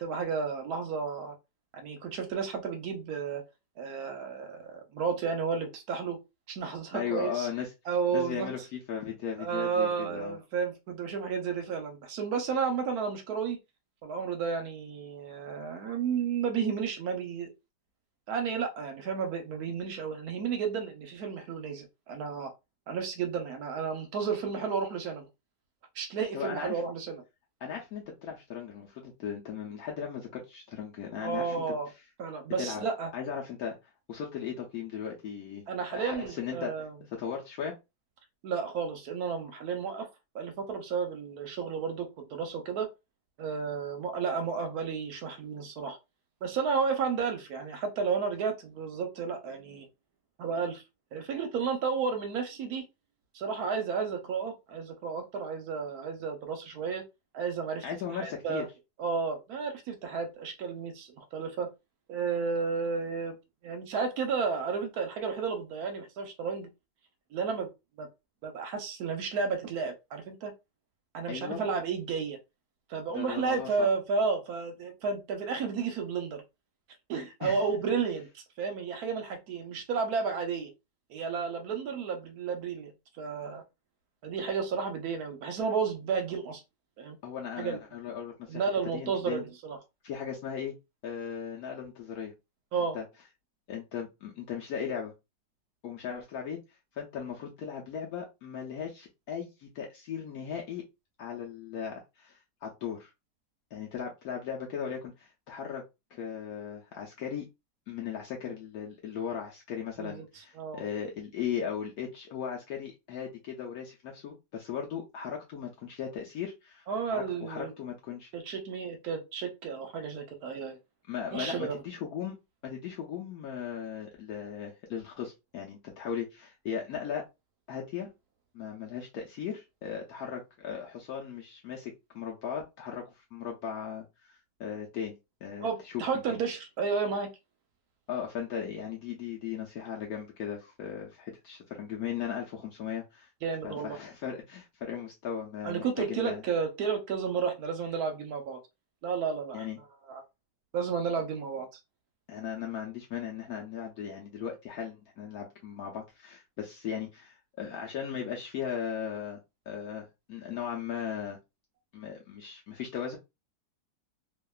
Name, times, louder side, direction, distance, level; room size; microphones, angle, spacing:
voice 1, 0.0-1.3 1.7-3.5 3.8-6.2 6.5-7.5 7.9-8.5 9.4-13.6 14.0-17.5 18.3-22.5 22.9-25.2 25.9-27.2 31.2-31.9 32.2-33.1 35.7-36.9 38.4-40.1 40.3-42.9 43.4-46.0 46.4-49.9 50.4-50.8 51.1-52.8 53.3-57.0 57.3-57.8 58.2-58.7 59.0-61.7 62.1-63.4 63.6-66.7 67.3-67.7 68.0-68.1 68.4-70.5 71.1-72.4 72.9-76.4 77.1-80.7 81.1-83.6 84.2-86.6 87.0-87.2 87.6-87.8 88.5-89.8 92.7-93.0 110.0-110.2 110.5-110.8 116.9-117.7 118.3-120.8 121.3-121.8 135.6-137.3 143.4-144.0 145.6-148.6 149.0-149.7 150.1-150.2 150.7-151.8, right 5 dB, 70° right, 0.9 m, -32 dB
voice 2, 6.9-7.7 8.1-10.4 26.3-26.8 27.6-31.7 32.6-32.8 33.1-33.8 34.1-35.6 35.9-36.7 37.1-37.7 57.8-58.7 71.3-71.6 73.1-73.9 77.4-77.6 87.2-88.6 88.9-89.4 90.0-90.8 91.0-92.3 92.9-93.0 93.7-95.1 95.8-96.6 96.9-100.8 101.2-103.1 103.7-105.8 106.1-107.4 107.9-118.3 121.1-122.4 122.6-127.2 127.7-128.1 128.5-136.4 138.1-143.3 143.6-146.4 149.5-149.8 152.3-159.4 159.7-161.4 161.9-163.2, left 8 dB, 70° left, 1.0 m, -37 dB
2.8 x 2.4 x 2.2 m
omnidirectional pair, 1.9 m